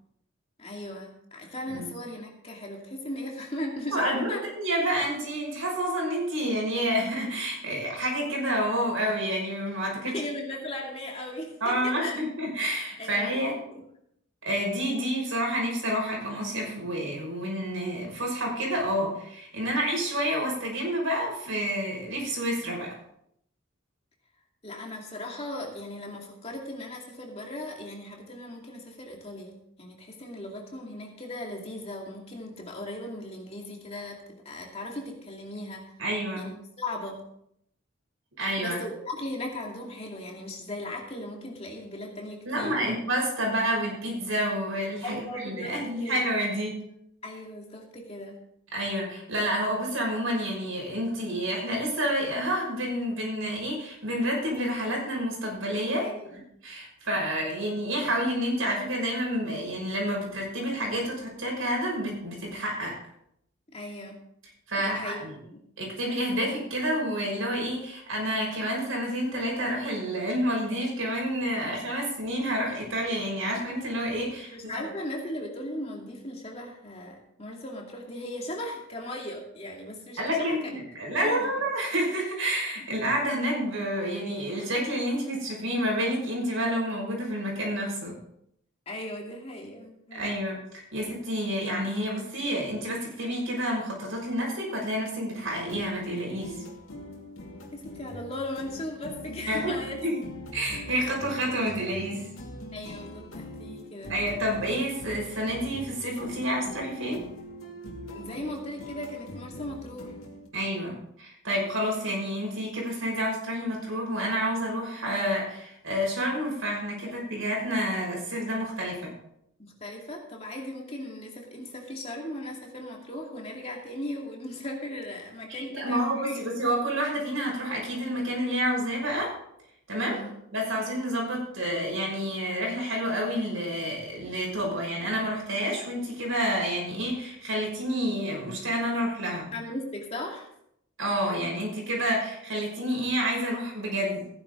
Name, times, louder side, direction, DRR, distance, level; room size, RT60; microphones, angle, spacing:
voice 1, 0.6-4.4 10.0-12.2 13.0-13.8 24.6-35.9 36.4-37.2 38.6-42.9 45.0-46.2 47.2-48.4 56.0-56.4 63.7-64.2 64.8-65.6 71.6-71.8 74.5-80.7 81.2-81.5 88.9-90.2 97.7-100.0 102.7-104.1 108.1-110.1 117.1-117.2 119.6-126.4 130.0-130.3 139.5-140.5, left 1 dB, 30° left, 0 dB, 2.4 m, -37 dB
voice 2, 3.9-4.3 4.6-10.1 11.6-13.5 14.4-23.0 36.0-36.5 38.4-38.8 42.5-46.8 48.7-56.1 56.6-63.0 64.7-65.3 65.8-74.9 80.2-88.2 90.1-90.6 90.9-96.6 99.5-99.7 100.0-100.2 100.5-102.3 104.1-107.2 110.5-119.1 125.7-129.4 129.9-130.2 130.5-139.5 141.0-144.2, equal, 85° right, -2 dB, 6.0 m, -29 dB
Relaxing Music, 95.4-110.5, left 1 dB, 90° left, 2.4 m, -42 dB
16.0 x 9.8 x 3.9 m, 0.73 s
head